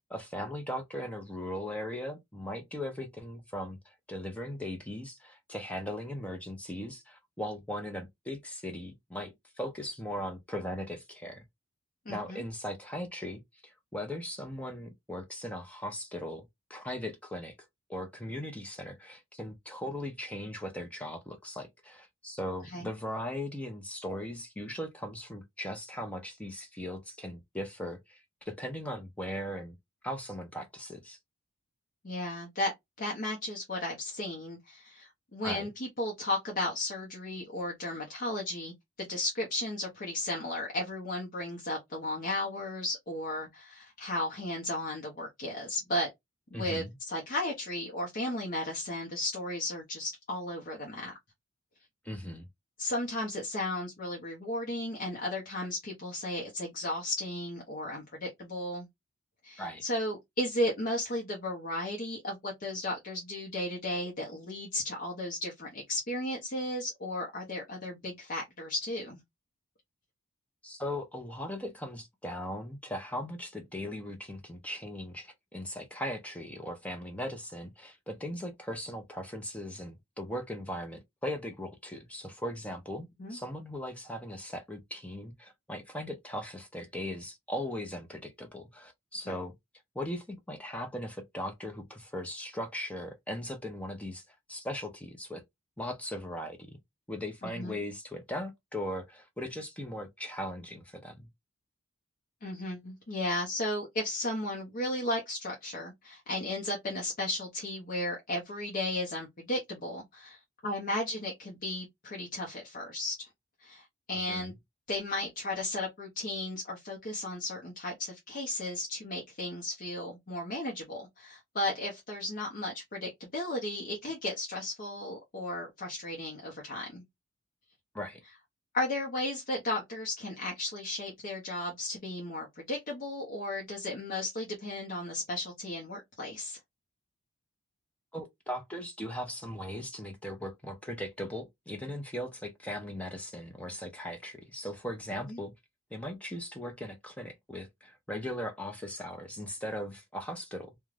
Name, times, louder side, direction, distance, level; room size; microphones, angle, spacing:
voice 1, 0.1-11.4 12.1-17.5 17.9-29.8 30.0-31.2 35.4-35.7 46.5-46.9 52.0-52.5 59.6-59.8 70.6-89.5 89.9-95.4 95.8-96.8 97.1-101.3 114.3-114.5 127.9-128.2 138.1-145.5 145.9-150.7, left 1 dB, 5° left, 0.5 m, -39 dB
voice 2, 12.1-12.4 22.7-22.9 32.0-32.7 33.0-38.7 39.0-46.1 46.5-51.1 52.8-58.9 59.4-69.2 83.2-83.4 97.4-97.8 102.4-113.2 113.6-114.5 114.9-127.0 128.7-136.6 145.3-145.4, left 1 dB, 40° left, 0.7 m, -35 dB
2.4 x 2.2 x 3.1 m
head